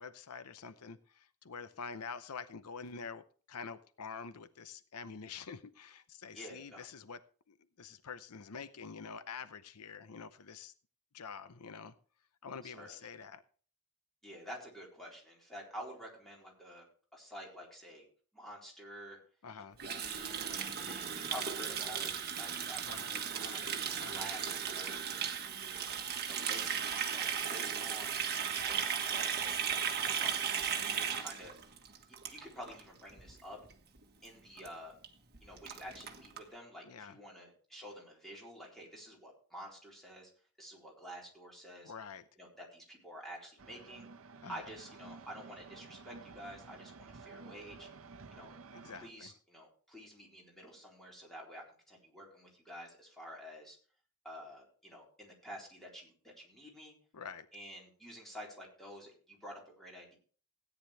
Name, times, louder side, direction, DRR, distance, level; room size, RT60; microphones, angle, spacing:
voice 1, 0.0-7.2 7.5-10.7 11.1-11.9 12.4-13.4 19.4-19.8 22.9-23.7 24.0-24.3 36.8-37.2 41.8-42.2 44.4-44.5 48.7-49.3 57.1-57.5, left 5 dB, 80° left, 13 dB, 0.7 m, -47 dB
voice 2, 6.3-6.9 12.6-13.0 14.2-16.8 17.1-18.1 18.3-19.2 19.6-23.7 24.1-25.9 26.2-26.8 27.0-28.2 28.6-31.5 32.3-33.6 34.2-34.9 35.4-40.3 40.6-41.9 42.4-44.0 44.5-47.9 48.3-48.5 49.0-53.8 54.2-56.9 57.5-60.2, equal, ahead, -3 dB, 4.1 m, -49 dB
Water tap faucet, 19.8-32.8 33.1-33.3 33.6-34.0 34.3-34.4 34.6-34.7 35.0-35.1 35.3-36.4, right 7 dB, 45° right, 1.5 m, -36 dB
sound 1, 43.6-49.1, right 4 dB, 65° right, 0.9 m, -52 dB
16.5 x 9.8 x 3.3 m, 0.42 s
head